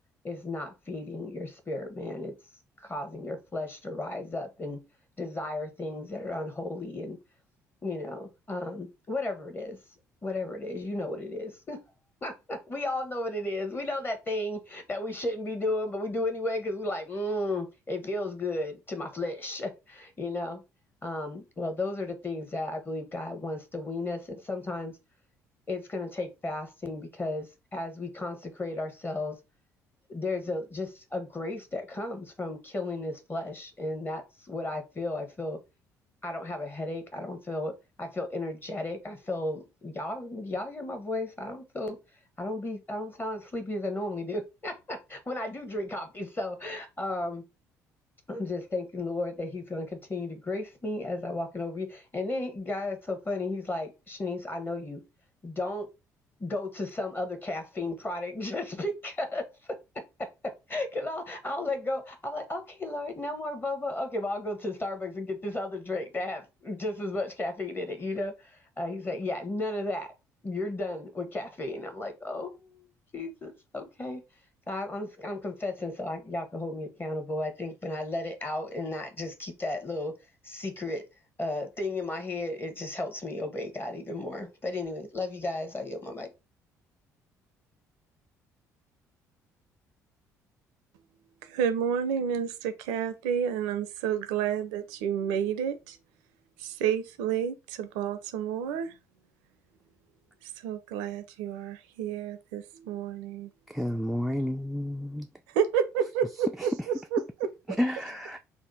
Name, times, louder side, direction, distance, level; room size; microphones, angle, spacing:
voice 1, 0.2-2.4 2.8-4.8 5.2-7.2 7.8-9.8 10.2-11.8 12.2-20.6 21.0-25.0 25.7-29.4 30.1-35.6 36.2-37.7 38.0-42.0 42.4-47.4 48.3-55.0 55.4-55.9 56.4-59.4 60.7-70.1 70.4-72.9 73.1-74.2 74.7-80.1 80.4-81.0 81.4-86.3, left 2 dB, 25° left, 1.0 m, -34 dB
voice 2, 91.4-96.0 96.6-98.9 100.4-103.5 105.5-107.5, right 8 dB, 70° right, 0.4 m, -30 dB
voice 3, 103.7-105.3 106.6-106.7 107.8-108.4, left 1 dB, ahead, 0.3 m, -30 dB
3.5 x 2.1 x 4.0 m
figure-of-eight pair, 50°, 9 cm